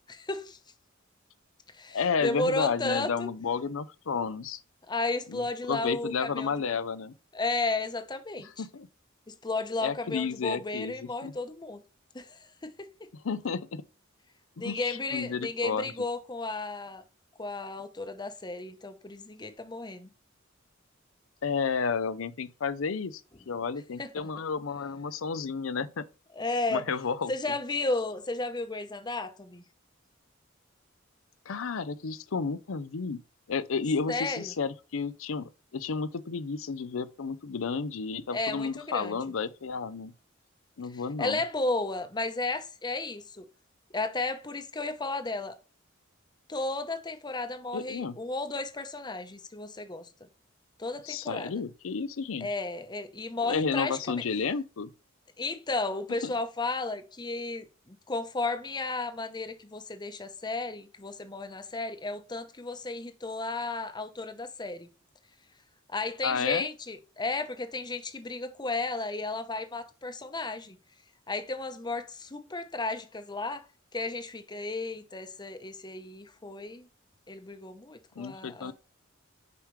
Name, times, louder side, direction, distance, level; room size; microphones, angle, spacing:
voice 1, 0.1-0.6 1.7-3.3 4.9-6.5 7.3-8.6 9.3-11.8 12.1-13.1 14.6-17.0 17.4-20.1 24.0-24.1 26.3-26.8 27.3-29.6 34.1-34.5 38.3-39.2 41.2-43.5 43.9-45.6 46.5-50.1 50.8-51.5 52.4-54.2 55.4-64.9 65.9-70.8 71.3-73.6 73.9-76.9 77.3-78.7, left 3 dB, 20° left, 0.8 m, -33 dB
voice 2, 1.9-4.6 5.3-7.1 8.4-8.9 9.8-10.9 11.2-11.3 13.2-13.8 14.6-15.9 21.4-23.2 23.5-26.0 26.7-27.3 31.5-33.2 33.5-40.1 40.8-41.4 47.7-48.1 51.0-52.5 53.4-54.9 56.2-56.3 66.2-66.7 78.2-78.7, left 5 dB, 85° left, 0.6 m, -32 dB
6.9 x 4.9 x 3.1 m
head